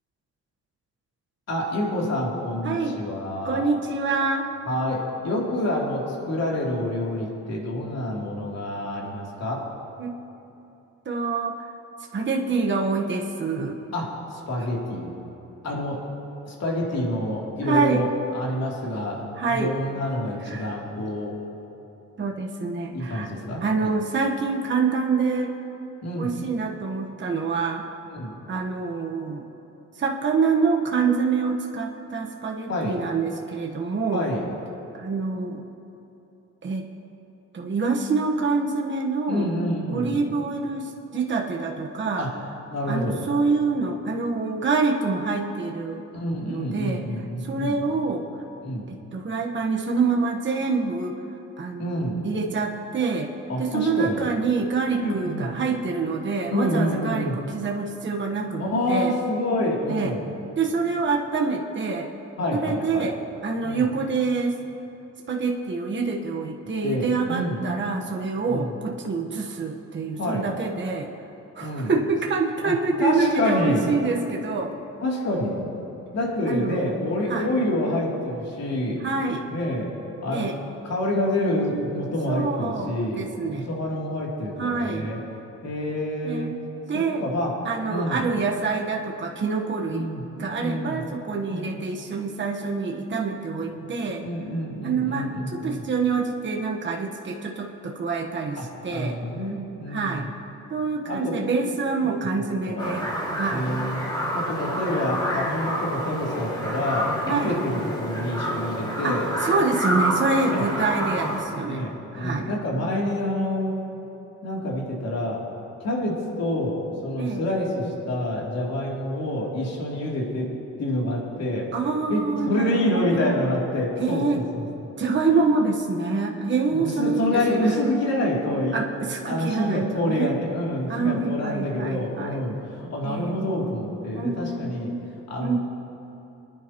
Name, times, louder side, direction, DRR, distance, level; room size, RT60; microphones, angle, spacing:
voice 1, 1.5-3.6 4.6-9.7 13.9-15.1 15.6-16.0 16.4-21.4 22.9-23.9 26.0-26.3 28.1-28.3 32.7-33.0 34.1-34.4 39.3-40.2 42.2-42.3 42.7-43.2 46.1-47.8 48.6-48.8 51.8-52.2 53.5-54.2 55.0-55.5 56.5-57.4 58.6-60.2 62.4-63.1 63.6-63.9 66.8-67.6 68.5-68.7 70.2-70.5 71.6-71.9 72.6-73.9 75.0-75.6 76.1-79.0 79.5-79.9 80.2-80.5 80.8-83.2 83.5-85.2 85.6-86.5 86.9-87.6 87.9-88.3 89.9-90.2 90.6-91.0 91.5-91.8 93.6-93.9 94.2-95.8 98.5-100.3 101.0-101.3 102.7-103.0 103.5-104.0 104.3-109.3 110.5-110.7 111.7-113.8 114.4-115.4 115.8-120.5 120.8-121.7 122.1-124.9 126.7-134.9 135.3-135.6, left 1 dB, 60° left, -3 dB, 3.1 m, -27 dB
voice 2, 2.6-3.0 3.4-4.5 10.0-10.1 11.0-11.6 12.1-13.8 17.6-18.1 19.4-19.8 20.5-20.7 22.2-23.3 23.6-25.5 26.2-27.9 28.5-29.4 30.0-34.2 35.0-35.6 36.6-36.8 37.5-39.5 39.9-42.3 42.9-46.0 46.5-47.0 47.4-48.2 48.9-51.1 51.6-53.3 53.6-58.6 58.9-59.1 59.9-60.1 60.6-62.1 62.5-63.2 63.4-64.5 65.3-71.1 71.5-74.7 76.4-76.9 77.3-77.5 79.0-79.4 80.3-80.6 82.3-83.7 84.6-85.1 86.2-86.6 86.9-87.2 87.6-90.1 90.4-94.2 94.8-99.2 99.9-100.3 100.7-103.7 107.3-107.6 109.0-109.1 109.4-112.5 117.2-117.5 121.7-123.3 124.0-124.4 125.0-127.8 128.7-130.3 130.9-132.4 133.0-133.5 134.1-135.0 135.4-135.6, right 4 dB, 40° right, 0 dB, 1.3 m, -26 dB
sound 1, 102.8-111.4, equal, 15° left, 2.8 m, -28 dB
23.5 x 10.5 x 3.0 m, 2.9 s
cardioid pair, 90°, 30 cm